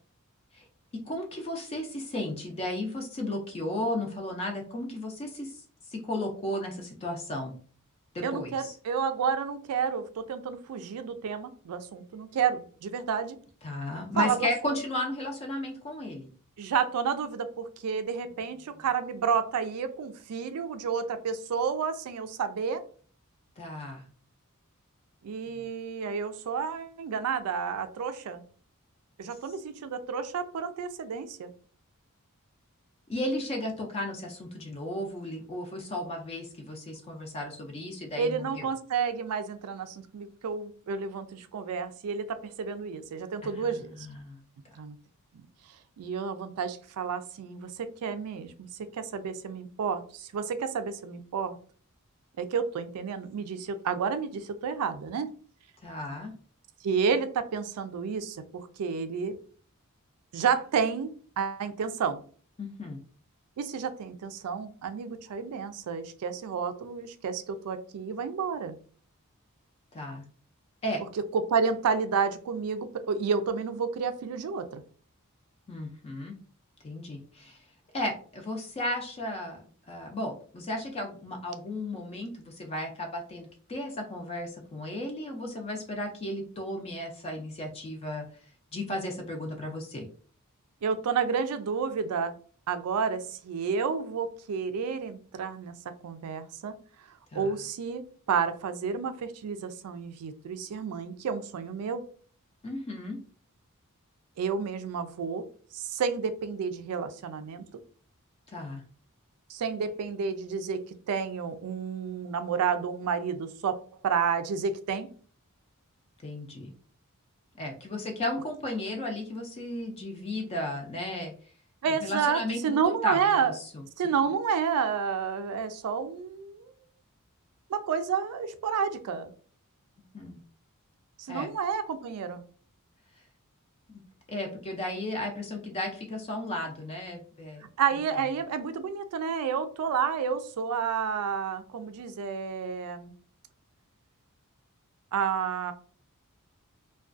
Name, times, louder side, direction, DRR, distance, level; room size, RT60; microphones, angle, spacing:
voice 1, 0.9-5.6 5.9-7.6 8.1-8.8 13.6-16.3 23.6-24.0 25.5-25.6 33.1-38.7 43.4-44.4 55.8-56.3 62.6-63.0 69.9-70.2 70.8-71.0 75.7-76.4 76.8-77.6 77.9-79.6 79.9-88.3 88.7-90.1 97.3-97.5 102.6-103.2 108.5-108.8 116.2-116.7 117.6-121.3 122.0-122.8 123.0-123.6 124.0-124.1 130.1-130.4 131.3-131.5 133.9-134.0 134.3-137.7 137.9-138.2, left 1 dB, 30° left, 2 dB, 0.4 m, -34 dB
voice 2, 8.2-13.4 14.1-14.8 16.6-22.8 25.2-28.4 29.2-31.5 38.2-44.1 44.8-45.0 46.0-48.7 49.0-51.6 52.4-55.3 56.8-59.4 60.3-62.2 63.6-68.8 71.3-74.8 90.8-92.3 92.7-95.7 96.0-96.7 97.3-98.0 98.3-102.0 104.4-105.4 105.7-107.6 109.5-110.8 111.1-115.1 121.8-122.4 122.6-123.5 124.0-126.7 127.7-129.3 131.2-132.4 137.8-143.1 145.1-145.7, right 6 dB, 80° right, 10 dB, 0.4 m, -30 dB
2.4 x 2.2 x 2.4 m, 0.43 s
head